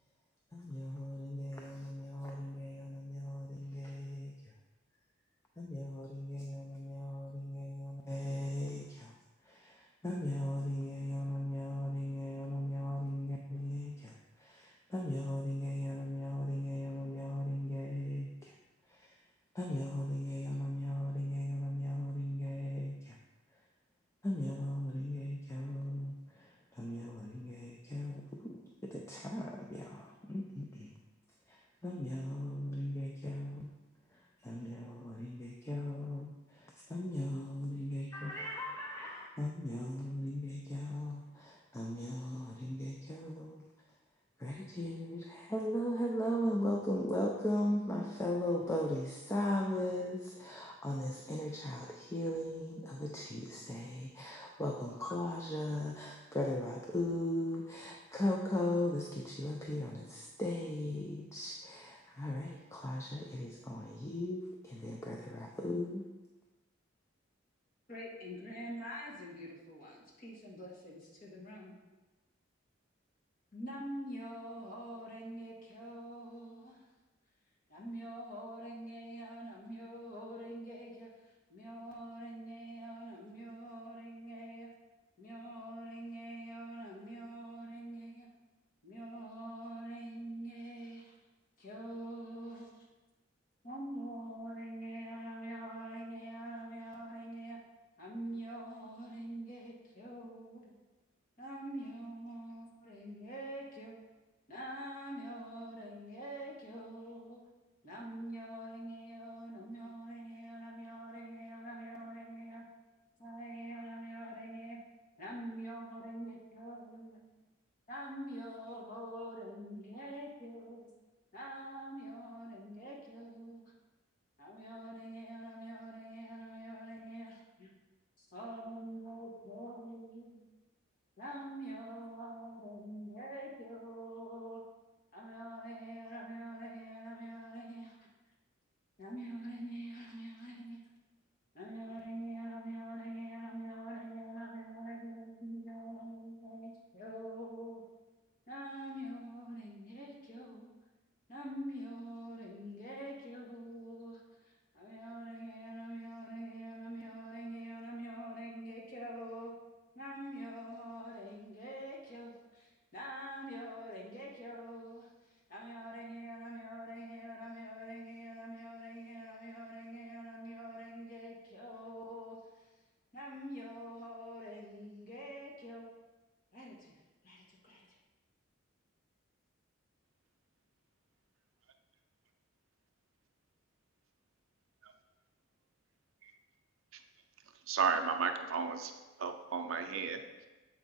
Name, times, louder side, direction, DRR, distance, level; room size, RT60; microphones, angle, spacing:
voice 1, 0.5-4.5 5.6-9.2 9.4-18.6 18.9-19.2 19.5-23.2 23.5-23.6 24.2-31.0 31.5-33.8 34.1-43.7 44.4-66.1, left 1 dB, 15° left, 0 dB, 0.4 m, -38 dB
voice 2, 67.9-71.8 73.5-76.8 77.7-84.7 85.2-88.3 88.8-91.2 91.6-92.7 93.6-97.6 98.0-100.7 101.4-104.0 104.5-107.4 107.8-112.6 113.2-114.8 115.2-117.2 117.9-120.9 121.3-123.7 124.4-127.7 128.2-130.4 131.2-134.6 135.1-138.0 139.0-140.8 141.5-147.8 148.5-150.7 151.3-154.2 154.5-159.5 159.9-172.7 173.1-175.9 176.5-177.0 177.2-178.0, right 1 dB, 40° left, -3 dB, 1.5 m, -45 dB
voice 3, 187.7-190.5, right 5 dB, 85° right, 7 dB, 0.5 m, -34 dB
7.1 x 4.6 x 4.0 m, 1.1 s
head